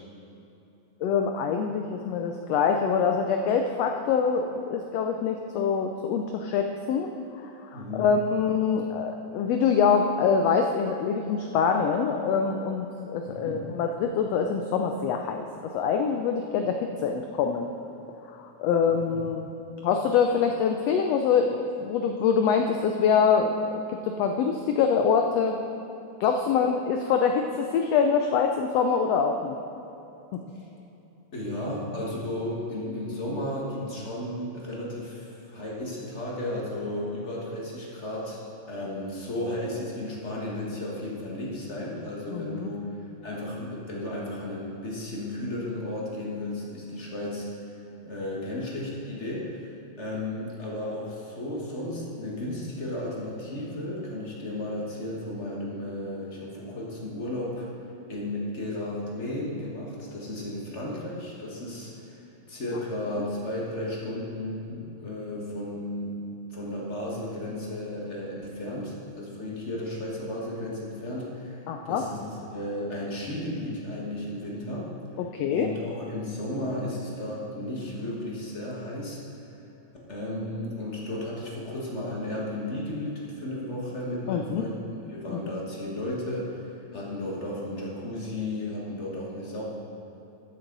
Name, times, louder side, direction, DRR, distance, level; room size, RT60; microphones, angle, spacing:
voice 1, 1.0-7.1 7.4-12.9 13.1-15.4 15.7-17.7 18.4-19.4 19.8-25.6 26.2-29.6 42.3-42.7 63.2-63.3 71.7-72.0 75.2-75.7 84.3-84.7 85.3-85.4, left 6 dB, 85° left, 4 dB, 1.4 m, -25 dB
voice 2, 7.7-8.1 13.2-13.7 18.9-19.2 31.3-38.4 38.7-42.9 43.2-47.5 48.0-57.7 58.1-72.2 72.5-74.9 75.5-79.2 80.1-84.8 85.1-89.6, left 1 dB, 35° left, -4 dB, 1.2 m, -34 dB
13.5 x 9.6 x 4.0 m, 2.9 s
omnidirectional pair, 3.5 m